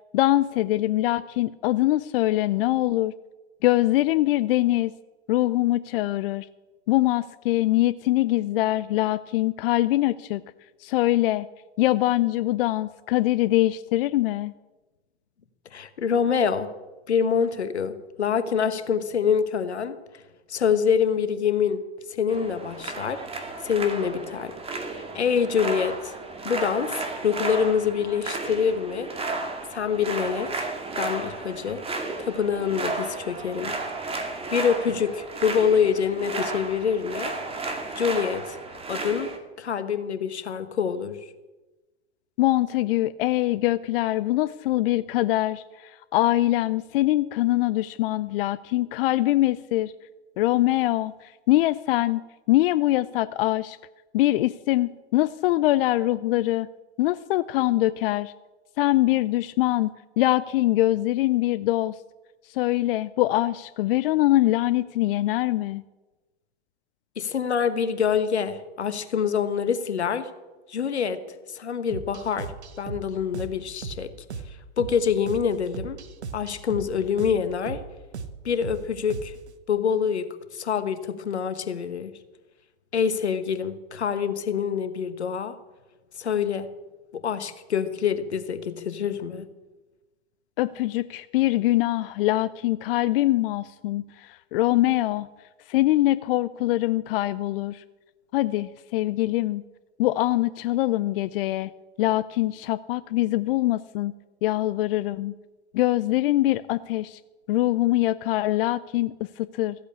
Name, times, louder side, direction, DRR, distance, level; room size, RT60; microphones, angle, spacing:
voice 1, 0.1-3.1 3.6-4.9 5.3-6.5 6.9-10.4 10.8-11.5 11.8-14.5 42.4-49.9 50.4-51.1 51.5-52.2 52.5-53.8 54.1-56.7 57.0-58.3 58.8-61.9 62.5-65.8 90.6-95.3 95.7-97.8 98.3-99.6 100.0-101.7 102.0-104.1 104.4-105.3 105.7-107.2 107.5-109.8, left 16 dB, 60° left, 15 dB, 0.6 m, -23 dB
voice 2, 15.7-16.7 17.1-20.0 20.5-21.8 22.1-23.2 23.6-24.5 25.1-26.1 26.4-29.1 29.7-30.7 31.0-31.8 32.2-33.8 34.5-37.3 38.0-38.6 38.9-39.3 39.6-41.2 67.2-70.3 70.7-71.2 71.5-72.5 72.8-74.1 74.8-76.0 76.3-77.8 78.4-79.3 79.7-82.1 82.9-85.6 86.2-86.7 87.1-89.4, left 7 dB, 85° left, 11 dB, 1.3 m, -25 dB
sound 1, 22.3-39.4, right 3 dB, 15° right, 2.3 m, -33 dB
sound 2, 71.9-79.5, right 5 dB, 85° right, 1.2 m, -38 dB
15.0 x 8.3 x 8.6 m, 1.2 s
hypercardioid pair, 100°, 32 cm